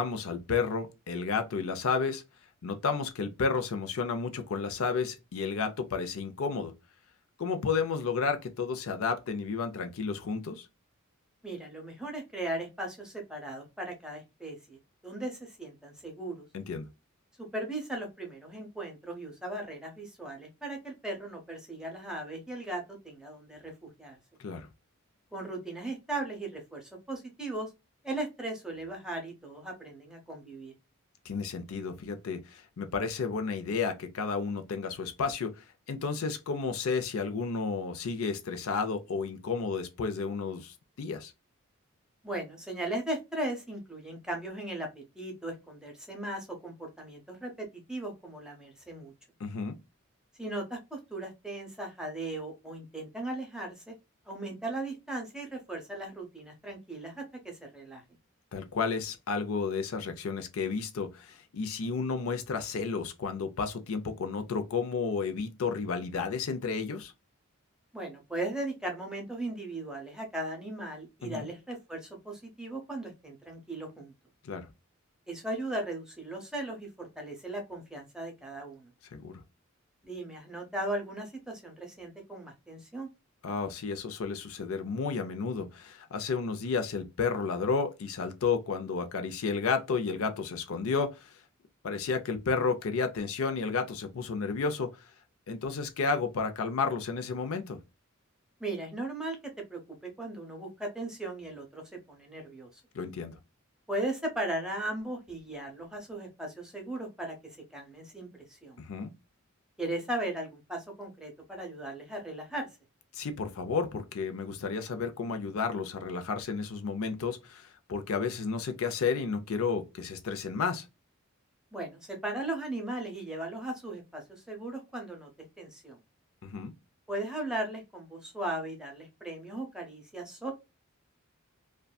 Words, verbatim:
al perro, el gato y las aves, notamos que el perro se emociona mucho con las aves y el gato parece incómodo. ¿Cómo podemos lograr que todos se adapten y vivan tranquilos juntos? Mira, lo mejor es crear espacios separados para cada especie, donde se sientan seguros. Entiendo. Supervisa los primeros encuentros y usa barreras visuales para que el perro no persiga a las aves y el gato tenga donde refugiarse. Claro. Con rutinas estables y refuerzos positivos, el estrés suele bajar y todos aprenden a convivir. Tiene sentido, fíjate, me parece buena idea que cada uno tenga su espacio. Entonces, ¿cómo sé si alguno sigue estresado o incómodo después de unos días? Bueno, señales de estrés incluyen cambios en el apetito, esconderse más o comportamientos repetitivos como lamerse mucho. Ujú. Si notas posturas tensas, jadeo o intentan alejarse, aumenta la distancia y refuerza las rutinas tranquilas hasta que se relajen. Tal cual es algo de esas reacciones que he visto. Y si uno muestra celos cuando paso tiempo con otro, ¿cómo evito rivalidades entre ellos? Bueno, puedes dedicar momentos individuales a cada animal y Ujú. darles refuerzo positivo cuando estén tranquilos juntos. Claro, Eso ayuda a reducir los celos y fortalece la confianza de cada uno. seguro. Dime, ¿has notado alguna situación reciente con más tensión? Ah, sí, eso suele suceder muy a menudo. Hace unos días el perro ladró y saltó cuando acaricié el gato y el gato se escondió. Parecía que el perro quería atención y el gato se puso nervioso. Entonces, ¿qué hago para calmarlos en ese momento? Mira, es normal que te preocupe cuando uno busca atención y el otro se pone nervioso. Lo entiendo. Puedes separar a ambos y guiarlos a sus espacios seguros para que se calmen sin presión. Ujú. ¿Quieres saber algún paso concreto para ayudarles a relajarse? Sí, por favor, porque me gustaría saber cómo ayudarlos a relajarse en esos momentos, porque a veces no sé qué hacer y no quiero que se estresen más. Bueno, separa a los animales y llévalos a sus espacios seguros cuando notes tensión. Ujú. Puedes hablarles con voz suave y darles premios o caricias.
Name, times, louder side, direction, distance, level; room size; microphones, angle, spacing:
voice 1, 0.0-2.2 2.6-6.7 7.4-10.7 16.5-16.9 24.4-24.7 31.3-41.3 49.4-49.8 58.5-67.1 71.2-71.5 74.4-74.7 79.1-79.4 83.4-91.3 91.8-94.9 95.5-97.8 102.9-103.4 108.8-109.1 113.1-120.9 126.4-126.7, left 5 dB, 75° left, 0.5 m, -32 dB
voice 2, 11.4-14.8 15.0-16.4 17.4-24.2 25.3-27.7 28.0-30.7 42.2-49.1 50.4-53.9 54.3-58.0 67.9-74.1 75.3-78.9 80.0-83.1 98.6-99.4 99.7-102.8 103.9-107.3 107.7-108.8 109.8-112.7 121.7-125.3 125.6-126.0 127.1-130.5, right 1 dB, 5° right, 0.6 m, -37 dB
2.6 x 2.2 x 2.2 m
head